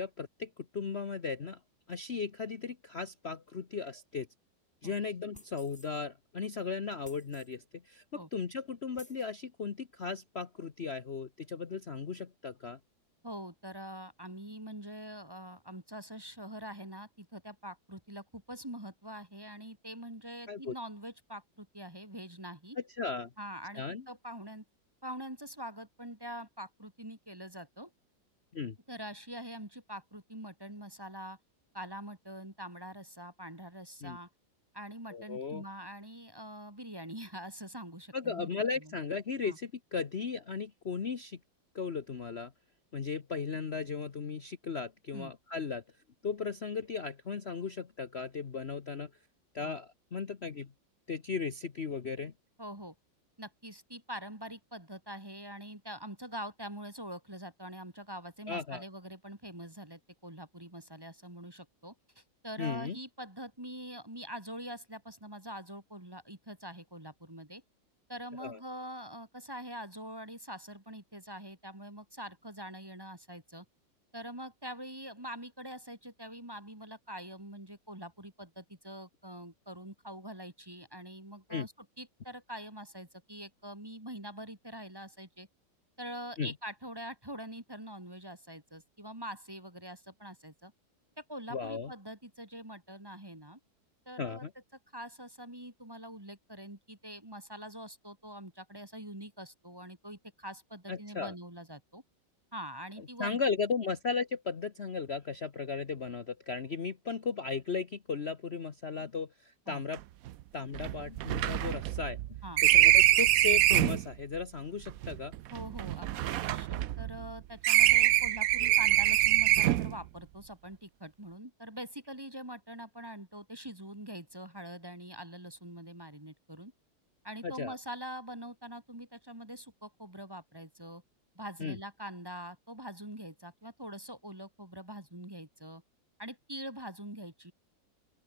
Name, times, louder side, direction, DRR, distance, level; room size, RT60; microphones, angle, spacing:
voice 1, 0.0-1.6 1.9-4.3 4.8-12.8 20.5-20.7 23.0-23.3 23.7-24.0 28.5-28.8 34.0-34.2 35.1-35.6 38.1-41.4 41.7-42.5 42.9-45.8 46.2-49.1 49.5-50.7 51.1-52.3 58.5-58.8 62.6-63.0 68.4-68.6 81.5-81.7 86.4-86.5 91.5-91.9 94.2-94.5 100.9-101.3 103.0-110.0 110.5-112.2 112.6-115.3 127.4-127.7 131.6-131.8, left 5 dB, 40° left, 1.3 m, -36 dB
sound 1, 5.3-5.9 7.0-7.6 8.3-8.4 8.9-9.3, equal, 5° left, 2.2 m, -56 dB
voice 2, 13.2-22.8 23.4-24.6 25.0-27.9 28.9-31.4 31.7-34.3 34.7-38.5 38.8-38.9 39.4-39.6 45.1-45.3 49.6-49.8 52.6-52.9 53.4-67.6 68.1-73.7 74.1-85.5 86.0-90.7 91.2-93.6 94.1-94.5 94.9-102.0 102.5-103.4 109.7-109.8 112.4-112.6 115.5-126.7 127.2-131.0 131.3-135.8 136.2-137.5, equal, 10° right, 2.3 m, -44 dB
sound 2, 109.9-110.0 110.3-110.4 110.7-114.0 114.9-117.3 117.6-120.0, right 14 dB, 70° right, 0.8 m, -24 dB
open air
omnidirectional pair, 2.0 m